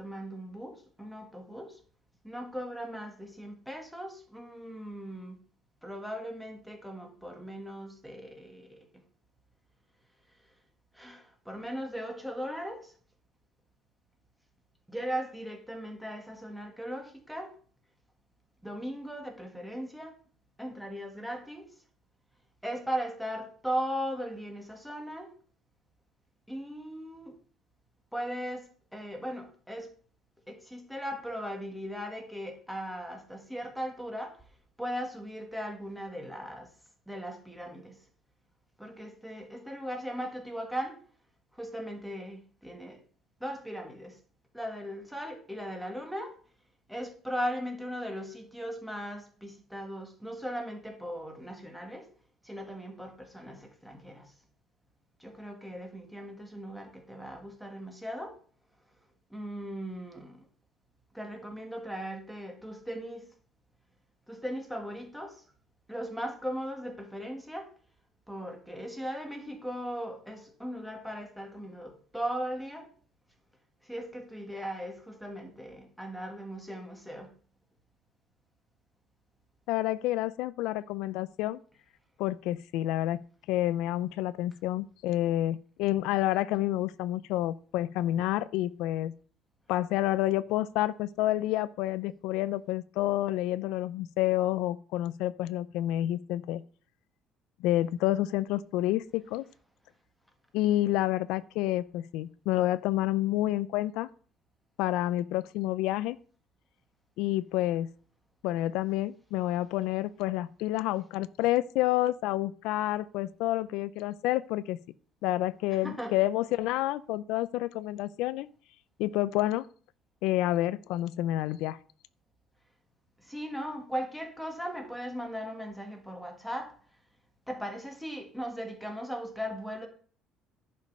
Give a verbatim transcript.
tomando un bus, un autobús, no cobra más de cien pesos, mmm, probablemente como por menos de, por menos de ocho dólares. Llegas directamente a esa zona arqueológica, domingo de preferencia, entrarías gratis. Es para estar todo el día en esa zona y puedes, eh, bueno, es, existe la probabilidad de que hasta cierta altura puedas subirte a alguna de las, de las pirámides. Porque este, este lugar se llama Teotihuacán, justamente tiene dos pirámides, la del Sol y la de la Luna. Es probablemente uno de los sitios más visitados, no solamente por nacionales, sino también por personas extranjeras. Yo creo que definitivamente es un lugar que te va a gustar demasiado. Mm, te recomiendo traerte tus tenis, tus tenis favoritos, los más cómodos de preferencia, porque Ciudad de México es un lugar para estar comiendo todo el día. Si es que tu idea es justamente andar de museo en museo. La verdad que gracias por la recomendación, porque sí, la verdad que me llama mucho la atención. Eh, y a la verdad que a mí me gusta mucho pues caminar y pues pasear. La verdad yo puedo estar pues todo el día pues descubriendo pues todo, leyéndolo en los museos o conocer pues lo que me dijiste de, de, de todos esos centros turísticos. Y la verdad que, pues sí, me lo voy a tomar muy en cuenta para mi próximo viaje. Y pues, bueno, yo también me voy a poner pues las pilas a buscar precios, a buscar pues todo lo que yo quiero hacer, porque sí, la verdad que quedé emocionada con todas sus recomendaciones. Y pues bueno, eh, a ver cuándo se me da el viaje. Sí, no, cualquier cosa me puedes mandar un mensaje por WhatsApp. ¿Te parece si nos dedicamos a buscar vuelos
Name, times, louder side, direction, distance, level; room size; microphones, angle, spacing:
voice 1, 0.0-1.8 2.2-5.4 5.8-8.9 10.9-12.9 14.9-17.5 18.6-20.2 20.6-21.7 22.6-25.3 26.5-27.4 28.1-29.9 30.5-34.4 34.8-36.7 37.1-38.0 38.8-41.0 41.5-43.0 43.4-44.2 44.5-46.4 46.9-52.1 52.4-54.3 55.2-58.4 59.3-60.5 61.1-63.3 64.3-65.4 65.9-67.7 68.3-72.9 73.8-77.3 115.8-116.2 123.2-126.7 127.5-129.9, equal, ahead, 1.7 m, -38 dB
voice 2, 79.7-81.6 82.2-83.2 83.5-89.1 89.7-96.6 97.6-99.4 100.5-104.1 104.8-106.2 107.2-107.9 108.4-114.8 115.2-118.5 119.0-119.7 120.2-121.8, left 15 dB, 80° left, 0.4 m, -29 dB
10.5 x 5.1 x 5.4 m
cardioid pair, 150°, 0 cm